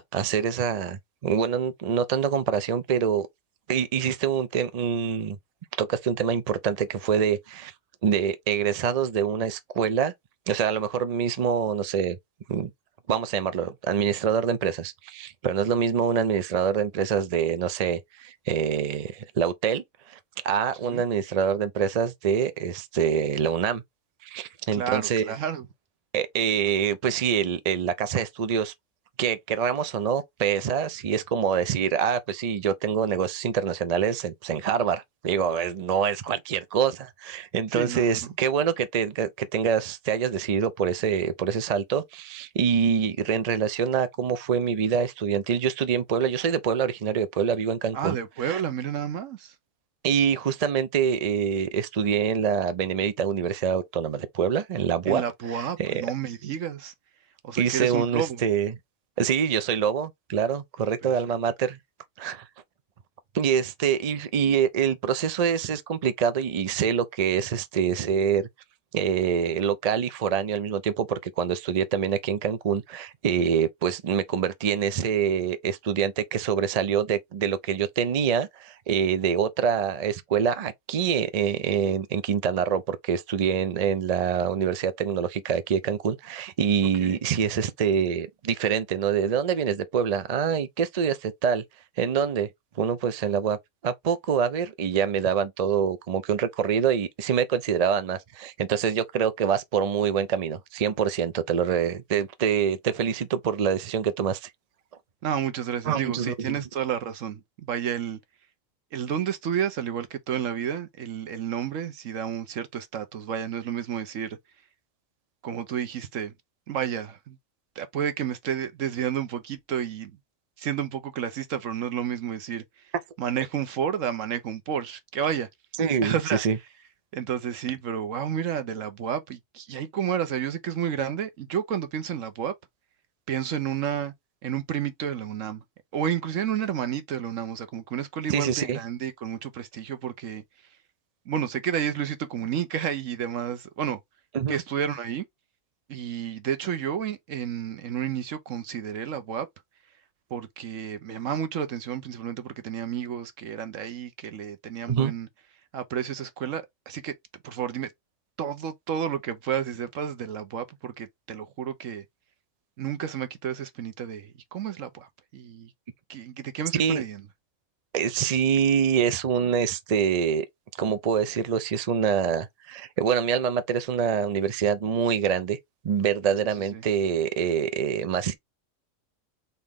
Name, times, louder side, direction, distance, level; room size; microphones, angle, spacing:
voice 1, 0.0-3.3 3.7-5.4 5.8-7.7 8.0-10.1 10.5-12.2 12.5-12.7 13.1-20.2 20.4-23.8 24.2-25.3 26.1-28.7 29.2-48.2 48.4-48.6 50.0-55.2 55.5-56.1 57.5-58.7 59.2-61.8 62.2-62.4 63.3-68.5 68.9-91.6 92.0-92.5 92.8-93.6 93.8-104.5 105.9-106.5 125.8-126.6 138.3-138.8 144.3-144.6 154.9-155.1 166.8-167.0 167.9-170.5 170.8-175.6 175.8-178.3, right 7 dB, 55° right, 0.4 m, -25 dB
voice 2, 24.7-25.7 37.7-38.3 47.9-49.5 55.1-56.9 57.4-58.4 87.0-87.2 105.2-108.2 108.9-114.4 115.4-116.3 116.7-117.4 117.8-120.2 120.6-122.6 123.2-125.5 126.0-126.4 127.1-132.5 133.3-134.1 134.4-135.6 135.9-140.4 141.3-144.0 144.5-145.2 145.9-149.5 150.3-155.3 155.7-157.1 157.4-157.9 158.4-162.0 162.8-165.7 166.1-167.2 176.7-176.8, right 9 dB, 70° right, 1.1 m, -31 dB
4.2 x 3.5 x 3.6 m
omnidirectional pair, 1.4 m